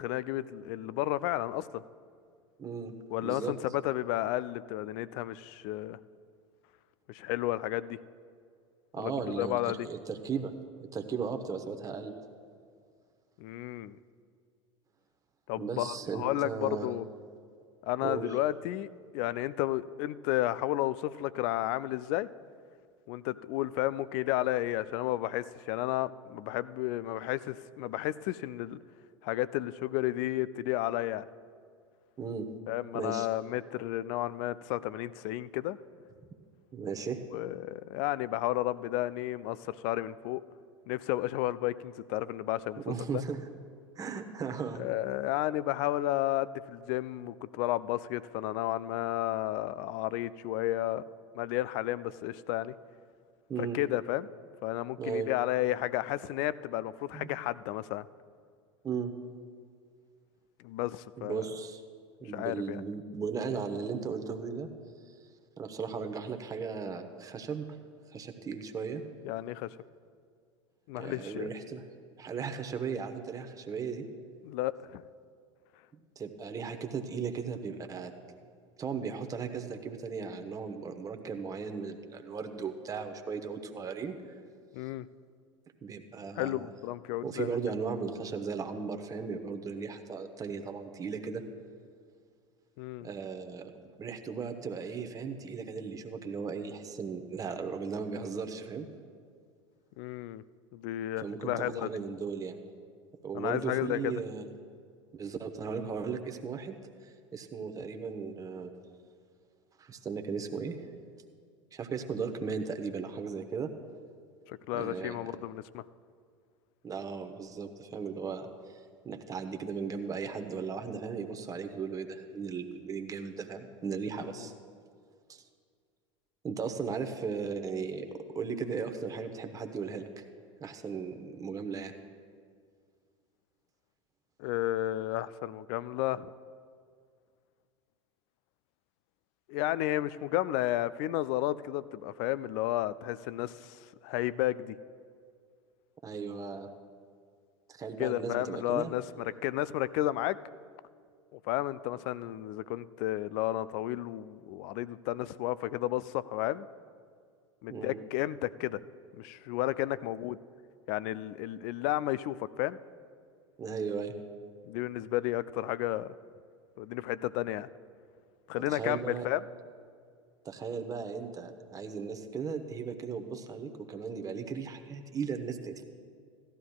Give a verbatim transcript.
خلينا نجيب اللي بره فعلا اصلا، امم ولا مثلا بالظبط. ثباتها بيبقى اقل، بتبقى دنيتها مش مش حلوه الحاجات دي، ولا اه كله زي ال- بعضها دي؟ التر- التركيبة التركيبة اه بتبقى ثباتها أقل. امم طب بس هقول انت لك برضو، انا قول. دلوقتي يعني انت انت هحاول اوصف لك عامل ازاي، وانت تقول فاهم ممكن يليق عليا ايه، عشان انا ما بحسش يعني انا ما بحب ما بحسش ما بحسش ان الحاجات اللي شجري دي تليق عليا يعني. امم فاهم ماشي. انا متر نوعا ما تسعة وتمانين تسعين كده، ماشي. ويعني بحاول اربي دقني، مقصر شعري من فوق، نفسي ابقى شبه الفايكنجز، انت عارف اني بعشق المسلسل ده. آه، يعني بحاول أدي في الجيم، وكنت بلعب باسكت، فأنا نوعا ما عريض شوية، مليان حاليا بس قشطة يعني. فكده امم فاهم، فأنا ممكن يليق عليا ايوه. أي حاجة، حاسس إن هي بتبقى المفروض حاجة حادة مثلا، امم بس ف بص، مش عارف يعني. بال... بناء على اللي انت قلته لي ده، انا بصراحة ارجح لك حاجة خشب خشب تقيل شوية. يعني إيه خشب؟ معلش يعني. ريحة ريحة خشبية، عارف انت ريحة خشبية دي؟ لا. تبقى ريحة كده تقيلة كده، بيبقى طبعا بيحط عليها كذا تركيبة تانية، على نوع مركب معين من الورد وبتاع وشوية عود صغيرين. امم بيبقى حلو طالما في عود وفي زي ما قلت برضه لك. أنواع من الخشب زي العنبر، فاهم؟ بيبقى برضه ريحة تانية طبعا تقيلة كده. امم آه ريحته بقى بتبقى ايه، فاهم؟ تقيلة كده، اللي يشوفك اللي هو ايه يحس ان لا الراجل ده ما بيهزرش، فاهم؟ امم دي فممكن شكلها تاخد حلوة حاجة دي. من دول يعني. أنا عايز وبرضه حاجة زي في كده. آه، بالظبط. انا هقول هقول لك اسم واحد، اسمه تقريبا آه، استنى كان اسمه ايه، مش عارف، كان اسمه دارك مان تقريبا او حاجه زي كده. شكلها غشيمة اه برضه من اسمها. آه، بالظبط، فاهم؟ اللي هو انك تعدي كده من جنب اي حد ولا واحده، فاهم؟ يبصوا عليك ويقولوا ايه ده، مين ال- مين الجامد ده، فاهم؟ من الريحه بس. انت اصلا عارف آه، يعني قول لي كده، ايه اكتر حاجه بتحب حد يقولها لك؟ احسن مجامله يعني. آه، أحسن مجاملة، يعني هي مش مجاملة، يعني في نظرات كده بتبقى فاهم اللي هو تحس الناس هايباك دي ايوه، تخيل بقى كده، الناس فاهم بتبقى اللي هو كده. الناس مركزة الناس مركزة معاك، وفاهم انت مثلا اذا كنت اللي هو انا طويل وعريض وبتاع، الناس واقفة كده بصة فاهم، مم. مديك قيمتك كده، مش ولا كأنك موجود، يعني ال- ال- الأعمى يشوفك فاهم. ايوه ايوه. دي بالنسبة لي أكتر حاجة توديني في حتة تانية يعني، تخليني وتخيل أكمل فاهم. بقى تخيل بقى انت عايز الناس كده تهيبك كده وتبص عليك، وكمان يبقى ليك ريحه كده تقيله، الناس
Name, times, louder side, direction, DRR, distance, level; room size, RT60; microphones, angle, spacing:
voice 1, 0.0-1.8 3.1-6.0 7.1-8.0 9.0-9.9 13.4-14.0 15.5-17.1 17.8-22.3 23.1-28.8 29.2-31.3 32.7-35.8 37.3-40.4 40.9-42.8 43.1-43.2 44.8-51.0 51.3-52.7 53.6-54.3 54.6-58.1 60.6-61.4 62.3-62.8 69.2-69.7 70.9-71.5 74.4-75.0 84.7-85.1 86.4-87.5 92.8-93.1 100.0-100.4 100.7-101.9 103.3-104.1 114.5-115.8 124.2-124.5 134.4-136.3 139.5-144.8 148.0-150.4 151.3-156.7 157.6-158.8 159.1-160.4 160.9-162.8 164.6-166.2 166.8-167.7 168.5-169.4, left 15 dB, 50° left, 18 dB, 0.4 m, -32 dB
voice 2, 2.6-2.9 3.2-3.5 8.9-10.5 10.9-12.1 15.6-16.9 18.0-18.2 32.2-32.5 32.9-33.3 36.7-37.2 42.8-43.4 44.0-44.9 53.5-53.8 55.0-55.3 57.1-57.3 58.8-59.1 61.2-61.8 62.2-64.7 65.6-67.6 68.1-69.0 71.0-71.8 72.2-74.0 76.2-78.1 78.8-84.1 85.8-86.7 87.2-91.4 93.0-93.7 94.0-98.9 101.2-102.6 103.2-104.5 105.2-106.7 107.0-108.7 109.8-110.8 111.7-113.7 114.7-115.3 116.8-124.5 125.3-125.4 126.4-130.2 130.6-131.9 146.0-146.7 147.7-148.9 157.7-158.0 163.6-164.1 168.7-169.3 170.4-175.8, right 5 dB, 20° right, 6 dB, 0.9 m, -36 dB
17.0 x 12.5 x 2.3 m, 2.1 s
figure-of-eight pair, 80°, 16 cm